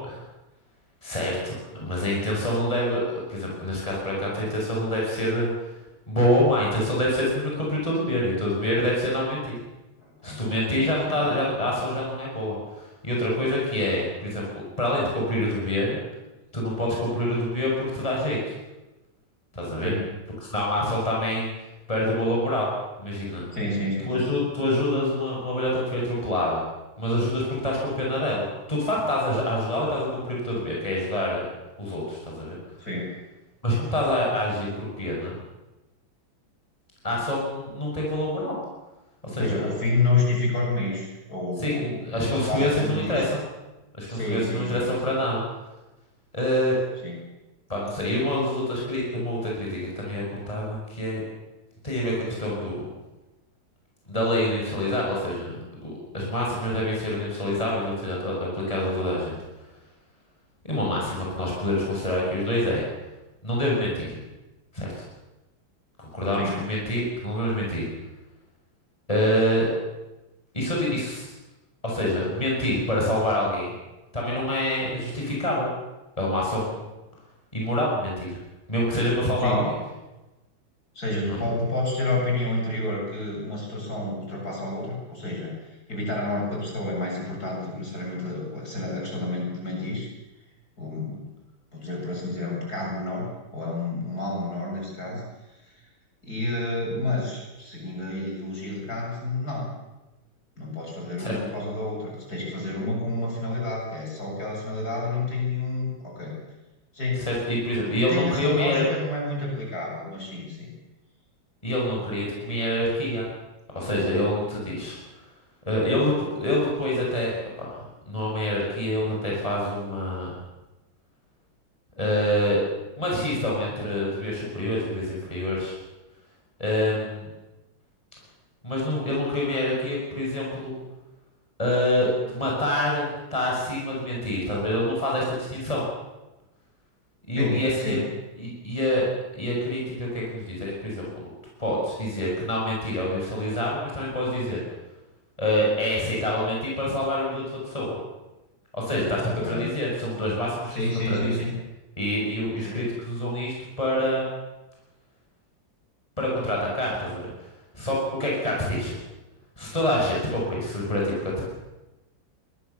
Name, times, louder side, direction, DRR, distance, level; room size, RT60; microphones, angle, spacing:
voice 1, 1.0-5.5 6.1-9.5 10.2-14.5 14.8-16.0 16.5-18.5 19.5-19.9 20.5-21.5 21.9-22.7 23.0-23.4 24.1-26.6 27.0-31.4 31.8-32.6 33.6-35.3 37.0-38.6 39.2-39.6 41.6-43.4 43.9-45.4 46.3-46.8 47.7-51.2 51.8-52.9 54.1-55.5 55.8-59.3 60.6-62.8 63.4-64.2 64.7-65.0 66.0-67.9 69.1-69.7 70.5-71.3 71.8-73.8 74.1-75.7 76.2-76.8 77.5-78.4 78.7-79.7 81.3-81.4 101.2-101.3 107.2-108.9 111.6-113.3 113.7-115.0 115.6-120.3 122.0-122.6 123.0-125.8 126.6-127.3 128.6-130.7 131.6-135.8 137.3-138.0 138.4-139.1 139.3-141.2 141.6-144.6 145.4-147.9 148.7-150.7 151.0-151.3 152.0-154.3 156.2-157.2 157.7-158.9 159.6-161.5, left 1 dB, 15° left, -3 dB, 6.6 m, -26 dB
voice 2, 10.0-11.2 19.8-20.0 23.5-24.4 32.8-33.1 39.3-43.2 44.1-45.0 47.0-47.2 66.4-66.6 79.4-79.6 81.0-90.1 90.8-91.2 91.7-95.2 95.5-95.8 96.2-99.7 100.6-106.3 106.9-107.2 107.8-110.7 137.4-138.1 149.2-149.6 150.7-151.6 152.6-152.9, left 2 dB, 45° left, -2 dB, 8.6 m, -29 dB
24.5 x 21.0 x 7.1 m, 1.0 s
omnidirectional pair, 2.2 m